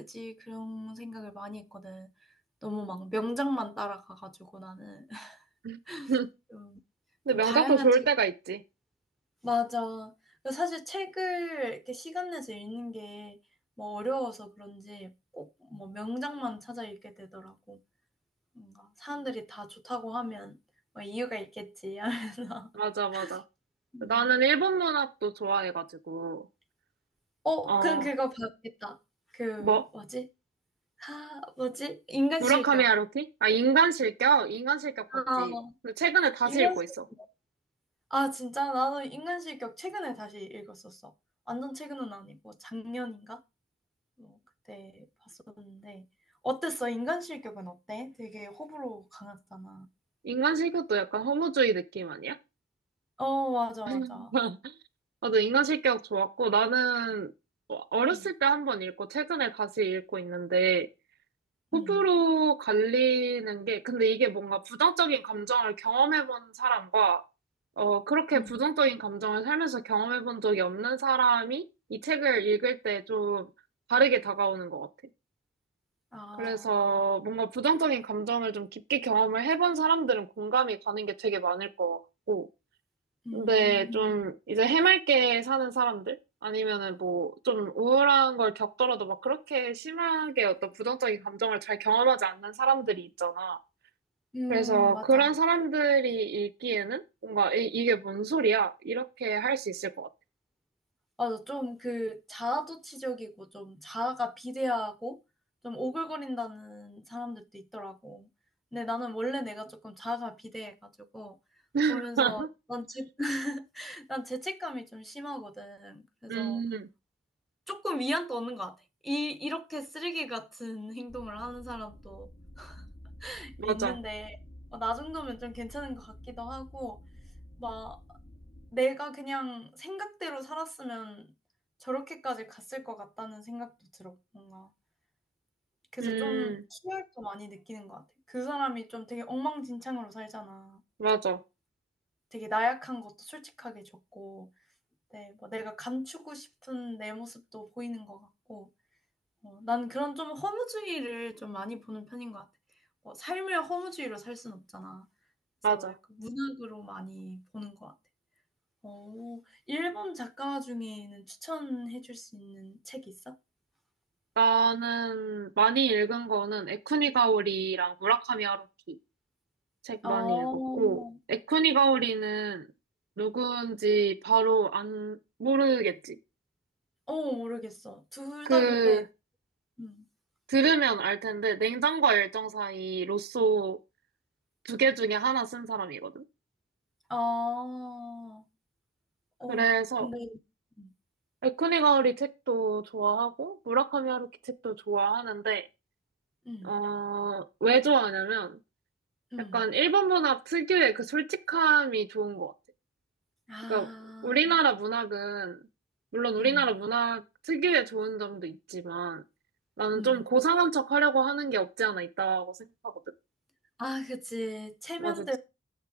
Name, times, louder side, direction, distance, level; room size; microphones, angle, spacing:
voice 1, 0.0-2.1 2.6-5.4 5.9-6.1 6.5-6.8 7.3-7.9 9.4-10.1 10.4-13.4 13.8-17.8 18.6-20.6 20.9-22.7 23.1-23.4 23.9-24.3 27.4-29.0 29.3-30.3 31.0-32.9 35.1-35.7 36.5-36.8 38.1-41.1 41.5-43.4 44.2-44.4 44.7-45.1 45.6-46.1 46.4-49.9 53.2-54.3 58.1-58.3 61.7-62.0 68.3-68.6 76.1-77.0 83.2-84.3 94.3-95.3 101.2-105.2 105.6-108.3 108.7-111.4 111.9-116.6 117.7-118.8 119.0-122.3 122.6-122.8 123.2-124.4 124.7-127.0 127.6-128.0 128.7-131.3 131.8-133.7 134.0-134.7 135.9-140.8 142.3-144.5 145.1-148.7 149.4-152.5 153.0-155.1 155.7-157.9 158.8-159.4 159.7-163.4 170.0-171.2 177.1-179.0 179.8-180.1 187.1-188.5 189.4-189.7 190.0-190.4 190.8-190.9 196.5-196.7 199.3-199.6 203.5-204.6 206.4-206.7 209.9-210.2 213.8-215.4, equal, ahead, 0.5 m, -36 dB
voice 2, 7.3-8.6 22.8-23.4 24.0-26.5 27.7-28.1 29.6-29.8 32.4-35.0 35.4-35.5 36.0-36.9 50.2-52.4 53.9-54.7 55.2-57.3 57.7-60.9 61.7-67.2 67.8-71.6 71.9-73.5 73.9-74.9 76.4-82.0 82.3-82.5 83.3-86.2 86.4-93.6 94.5-100.1 111.7-112.5 116.3-116.9 123.6-124.0 136.0-136.6 141.0-141.4 155.6-155.9 164.4-169.0 169.8-170.5 170.8-171.0 171.3-172.7 173.2-176.2 178.5-179.0 180.5-183.8 184.7-186.2 189.5-190.1 191.4-194.3 194.6-195.7 196.6-198.6 199.5-202.5 203.7-203.9 204.2-205.6 206.1-209.2 209.8-212.5 215.0-215.4, right 6 dB, 50° right, 0.4 m, -27 dB
sound 1, 121.1-128.7, equal, 85° left, 2.1 m, -50 dB
7.3 x 5.9 x 4.8 m
head